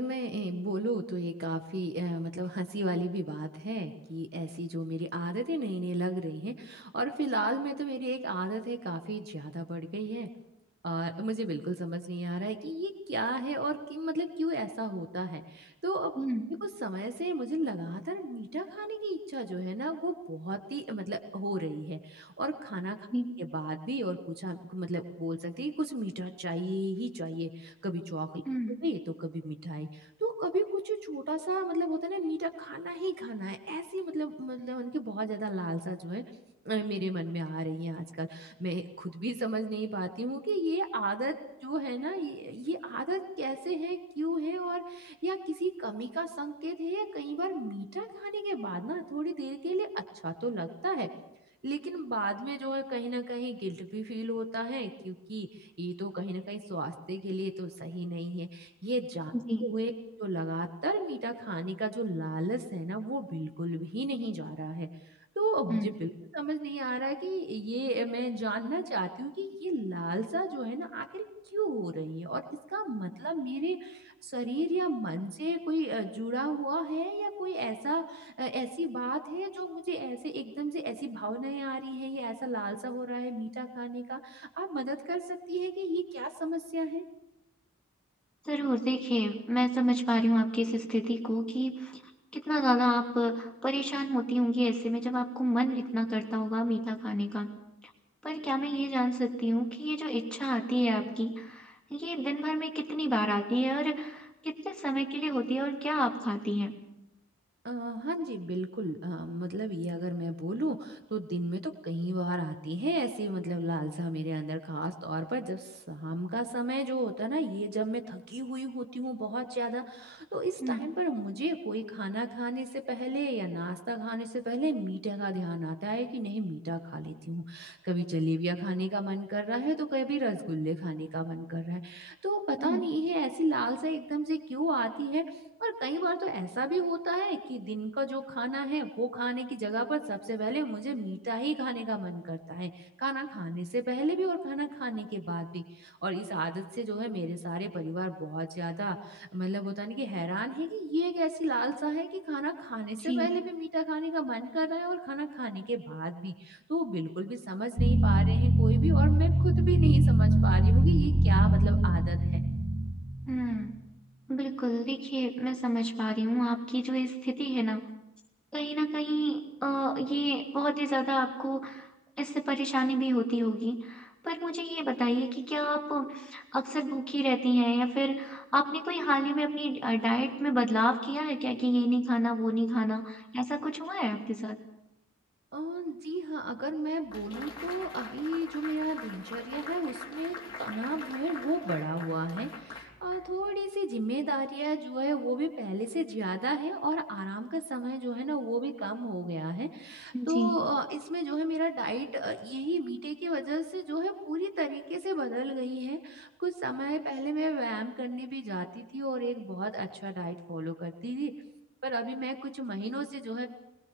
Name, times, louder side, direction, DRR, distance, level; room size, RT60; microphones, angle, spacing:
voice 1, 0.0-10.3 10.8-16.1 16.6-23.0 23.4-28.3 28.8-36.2 36.6-41.3 41.6-51.1 51.6-59.3 59.6-59.9 60.2-64.9 65.3-71.2 71.5-72.4 72.7-87.0 107.6-162.4 185.5-211.3 211.8-213.5, right 1 dB, 50° right, 8 dB, 1.5 m, -33 dB
voice 2, 88.5-92.0 92.3-97.5 98.2-106.7 120.6-120.8 132.6-132.8 153.1-153.3 163.3-163.7 164.3-167.8 168.5-171.9 172.2-184.6 200.1-200.5, equal, 5° left, 1 dB, 2.9 m, -29 dB
sound 1, 157.8-163.5, right 1 dB, 30° right, 1.1 m, -23 dB
sound 2, 187.1-193.6, left 4 dB, 20° left, 3.1 m, -43 dB
21.5 x 21.5 x 7.0 m, 0.86 s
head